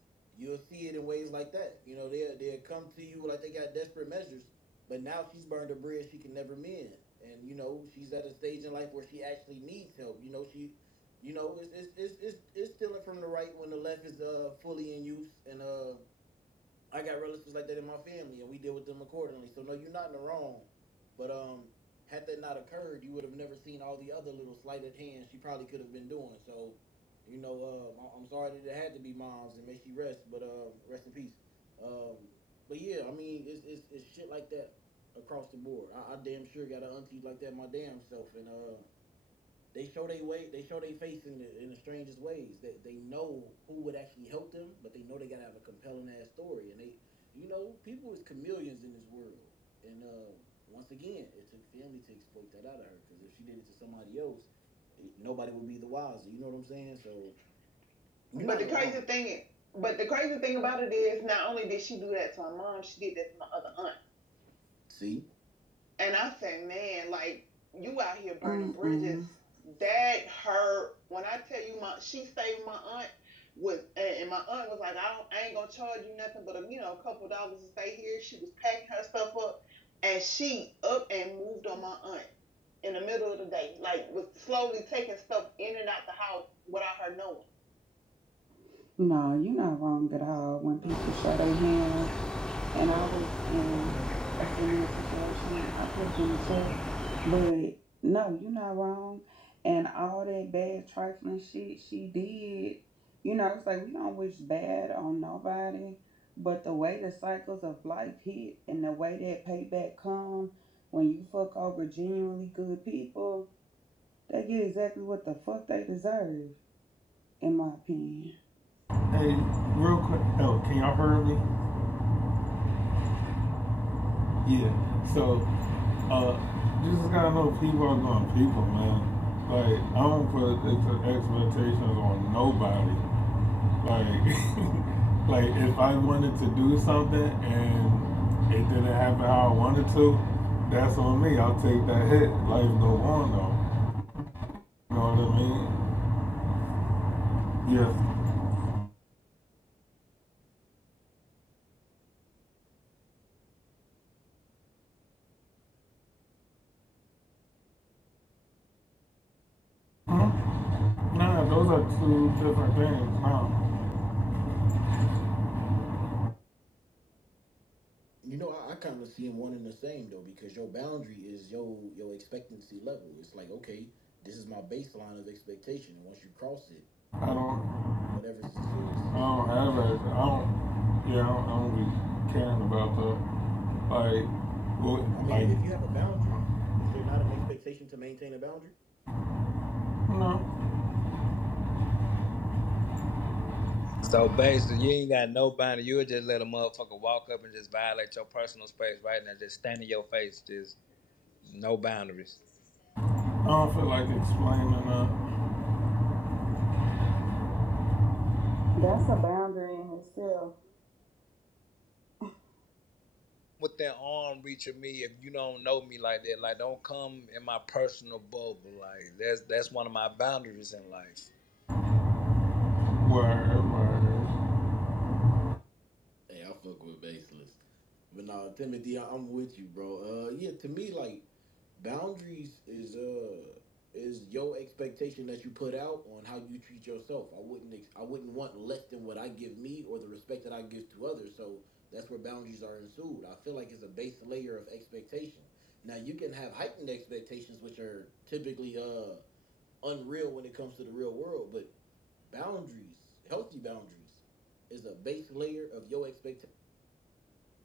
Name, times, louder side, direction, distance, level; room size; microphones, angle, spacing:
voice 1, 0.3-4.4 4.9-10.7 11.2-16.0 16.9-20.6 21.2-21.7 22.1-26.7 27.3-31.3 31.8-32.3 32.7-34.7 35.1-38.9 39.7-46.9 47.3-49.5 49.8-54.4 55.0-57.3 58.3-59.0 64.9-65.2 90.7-91.4 168.2-173.9 174.2-176.8 178.1-179.6 185.1-186.5 186.8-188.7 226.3-227.6 228.1-231.2 231.8-233.6 233.9-241.6 241.9-249.2 249.8-251.7 252.2-253.0 253.2-254.2 254.7-256.5, right 3 dB, 85° right, 1.4 m, -42 dB
voice 2, 58.4-59.4 59.7-63.9 66.0-67.4 67.7-69.2 69.6-82.3 82.8-86.4 86.7-87.4, right 1 dB, 60° right, 3.3 m, -34 dB
voice 3, 68.4-69.3 88.7-93.9 94.4-97.7 98.0-102.7 103.2-106.0 106.4-110.5 110.9-113.5 114.3-116.5 117.4-118.4 208.8-210.5 212.2-212.3, right 3 dB, 40° right, 1.0 m, -32 dB
sound 1, 90.9-97.5, left 1 dB, 5° left, 0.4 m, -34 dB
voice 4, 118.9-144.6 144.9-148.9 160.1-166.3 177.1-178.2 178.6-187.5 189.1-194.9 203.0-209.2 221.7-225.6, equal, 10° right, 1.4 m, -26 dB
voice 5, 194.0-200.7 201.4-202.4 213.6-221.3, left 7 dB, 75° left, 0.4 m, -32 dB
7.7 x 4.7 x 5.3 m
wide cardioid pair, 80°, 15 cm